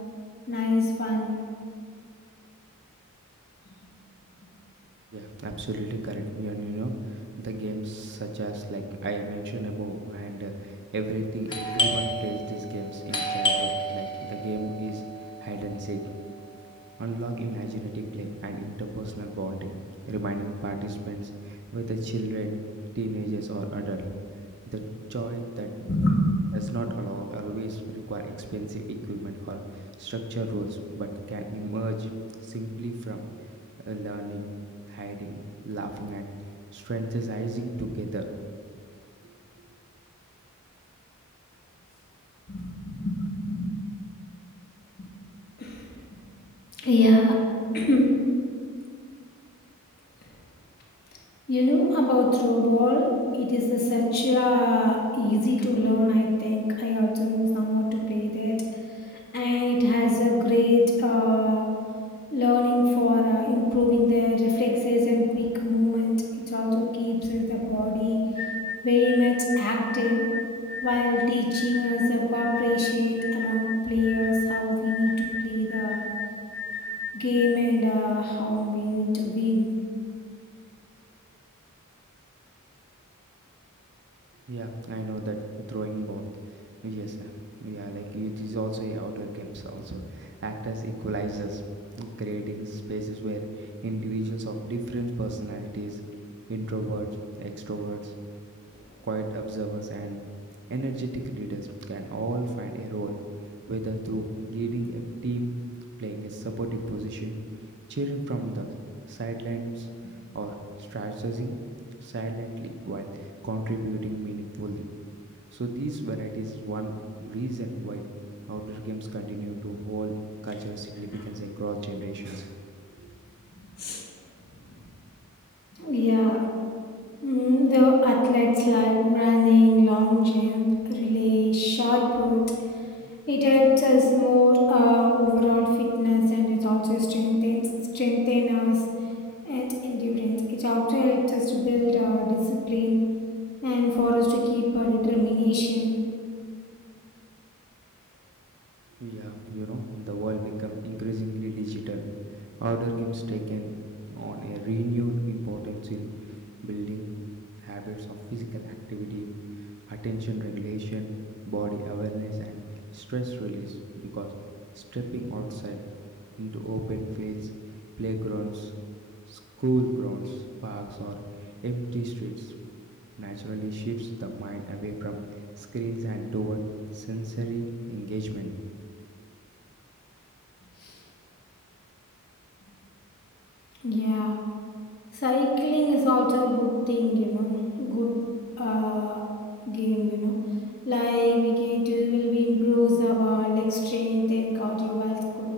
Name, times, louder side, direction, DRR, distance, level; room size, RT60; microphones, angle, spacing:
voice 1, 0.5-1.3 25.8-26.2 42.5-43.7 45.0-45.1 45.6-45.8 46.8-47.3 47.7-48.1 51.5-53.1 53.4-58.5 59.0-61.7 62.3-66.1 66.5-68.2 68.8-70.3 70.8-76.0 77.1-79.7 123.8-124.0 125.7-126.5 127.2-132.4 133.3-137.6 137.9-138.8 139.4-143.0 143.6-146.0 180.8-180.9 183.8-184.4 185.1-188.2 188.6-189.2 189.7-190.3 190.8-195.5, left 1 dB, 45° left, -1 dB, 1.4 m, -23 dB
voice 2, 5.1-15.0 15.4-16.0 17.0-19.8 20.1-22.6 23.0-24.0 24.7-24.8 25.1-25.7 26.0-26.2 26.5-32.1 32.4-33.3 33.9-34.5 34.9-35.4 35.6-36.3 36.7-38.3 84.5-86.3 86.8-87.3 87.6-91.6 92.0-96.0 96.5-97.1 97.4-98.1 99.0-100.2 100.7-103.1 103.7-105.5 106.0-107.4 107.9-108.7 109.1-109.9 110.3-111.6 112.0-114.9 115.5-116.9 117.2-118.0 118.5-120.1 120.4-122.6 149.0-152.1 152.6-153.7 154.1-157.1 157.6-159.3 159.9-161.1 161.5-162.6 162.9-164.3 164.9-165.8 166.4-167.5 168.0-168.7 169.3-172.5 173.2-175.2 175.6-176.6 176.9-178.5, right 2 dB, 55° right, 6 dB, 0.6 m, -33 dB
Doorbell, 11.5-16.9, equal, 20° left, 1.0 m, -31 dB
sound 1, 68.4-77.5, left 3 dB, 65° left, 1.6 m, -34 dB
8.6 x 4.0 x 5.9 m, 2.1 s
head